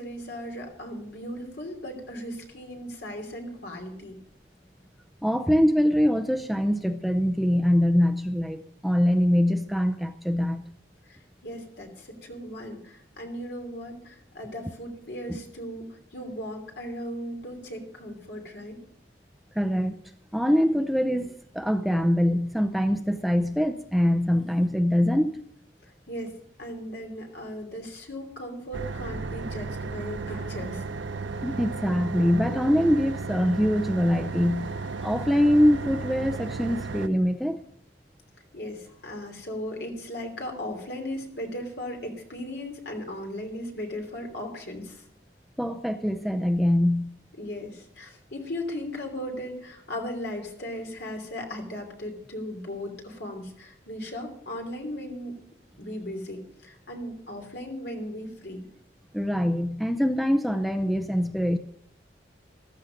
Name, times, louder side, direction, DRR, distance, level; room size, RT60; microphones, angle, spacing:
voice 1, 0.0-4.2 11.1-18.8 26.1-26.3 26.6-30.9 31.1-31.5 38.5-45.0 47.4-55.3 55.8-58.6, left 1 dB, 65° left, 3 dB, 3.1 m, -37 dB
voice 2, 5.2-10.6 15.3-15.4 19.6-20.0 20.3-25.4 31.4-37.6 45.6-47.1 59.1-61.6, equal, ahead, 7 dB, 0.5 m, -23 dB
sound 1, 28.7-37.1, right 4 dB, 85° right, 0.7 m, -34 dB
14.0 x 13.0 x 5.2 m, 0.67 s
head